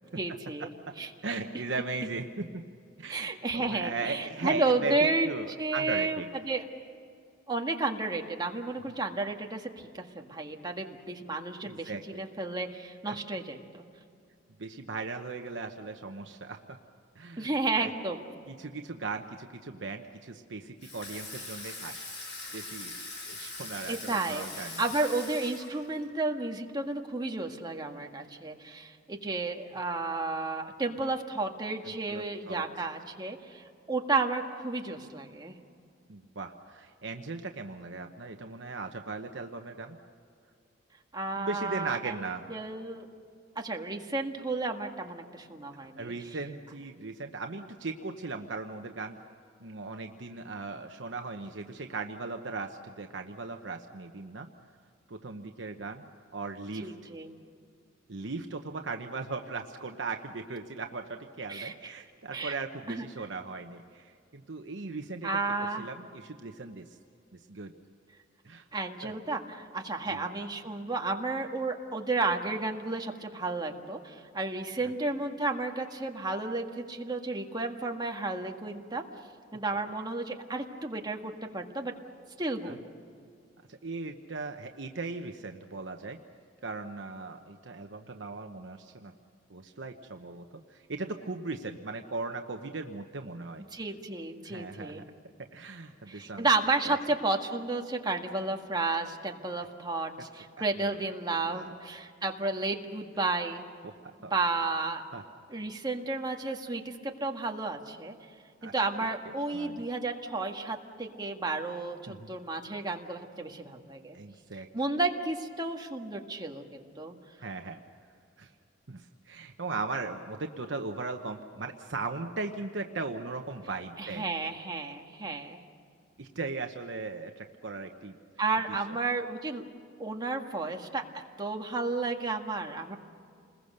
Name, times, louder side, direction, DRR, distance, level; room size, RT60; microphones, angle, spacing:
voice 1, 0.2-0.7 1.0-1.1 3.1-5.3 5.6-6.6 7.5-13.8 17.4-18.2 23.9-35.6 41.1-42.2 42.5-43.1 43.6-46.1 56.7-57.3 61.5-61.7 62.3-62.6 62.9-63.1 65.2-65.9 68.7-79.0 79.5-81.9 82.4-82.8 93.6-95.0 96.1-103.6 104.3-105.0 105.5-108.2 108.6-114.2 114.7-117.2 124.0-125.6 128.4-129.6 130.0-133.0, right 3 dB, 20° right, 2 dB, 1.7 m, -32 dB
voice 2, 1.2-2.6 3.0-4.9 5.2-6.3 11.6-12.2 13.1-13.2 14.6-16.8 17.1-17.5 17.8-17.9 18.5-24.9 29.7-29.8 31.8-32.7 36.1-40.0 41.3-42.4 46.0-49.2 49.6-54.5 55.1-56.0 56.3-56.9 58.1-65.3 65.8-67.0 67.3-67.7 68.4-68.7 69.0-69.1 70.0-70.2 74.8-74.9 82.6-82.8 83.7-86.2 86.6-89.1 89.5-93.6 94.5-95.1 95.5-96.5 96.8-97.0 100.6-101.0 101.4-101.7 103.8-103.9 104.2-104.4 105.1-105.2 108.6-108.7 109.5-109.8 112.1-112.3 114.1-114.7 117.4-117.8 118.4-118.5 118.9-124.3 126.2-128.1 128.7-129.0, right 3 dB, 70° right, 5 dB, 1.0 m, -38 dB
Water tap faucet / Sink (filling or washing), 20.8-26.0, left 2 dB, 65° left, 7.6 m, -42 dB
28.5 x 21.0 x 6.7 m, 2.3 s
head